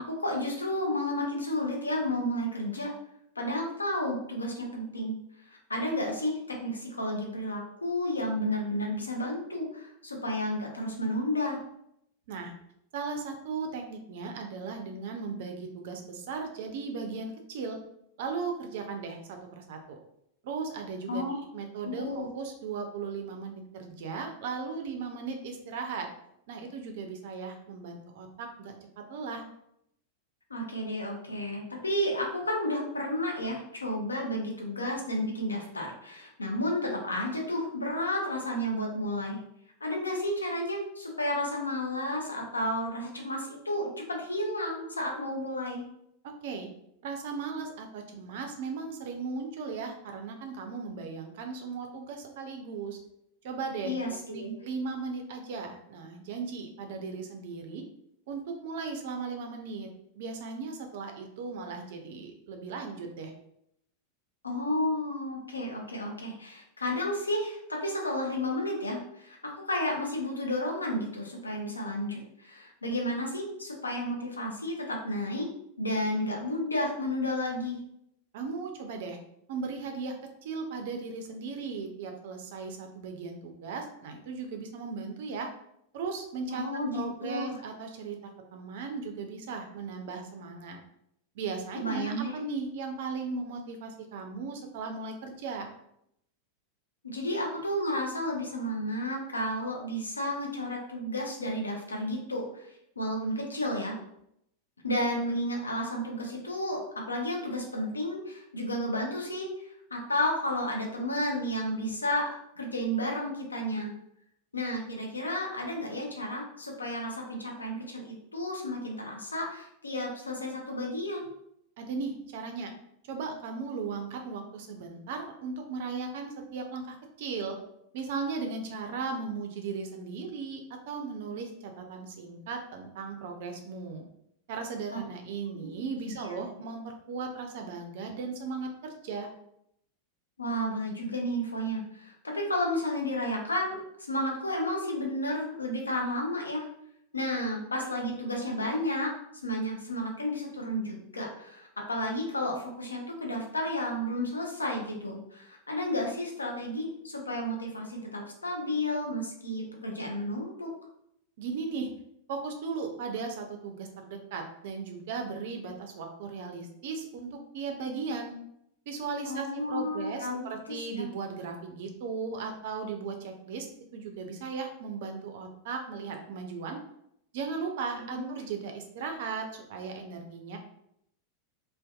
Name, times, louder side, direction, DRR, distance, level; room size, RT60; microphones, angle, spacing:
voice 1, 0.1-2.9 3.4-5.2 5.5-11.6 21.1-21.3 21.8-22.3 30.5-39.4 39.8-45.8 53.8-54.5 64.4-75.5 75.8-77.8 86.5-87.6 91.8-92.4 97.0-102.7 103.0-104.0 104.8-112.3 112.6-113.9 114.5-121.3 134.9-135.0 135.5-135.7 136.0-136.1 140.4-143.8 144.1-146.7 147.1-149.1 149.4-160.7 169.3-170.5 170.9-171.1 178.1-178.3, left 1 dB, 80° left, 0 dB, 0.5 m, -32 dB
voice 2, 12.9-17.8 18.2-20.0 20.4-26.1 26.5-29.4 46.2-46.7 47.0-53.0 53.4-57.8 58.3-59.9 60.2-63.3 78.3-79.2 79.5-85.5 85.9-86.6 86.9-90.8 91.4-95.7 121.8-122.7 123.1-127.6 127.9-134.0 134.5-139.3 161.4-162.0 162.3-168.4 168.9-176.8 177.3-180.6, right 4 dB, 55° right, 4 dB, 0.3 m, -37 dB
2.5 x 2.1 x 2.3 m, 0.75 s
figure-of-eight pair, 90°, 0 cm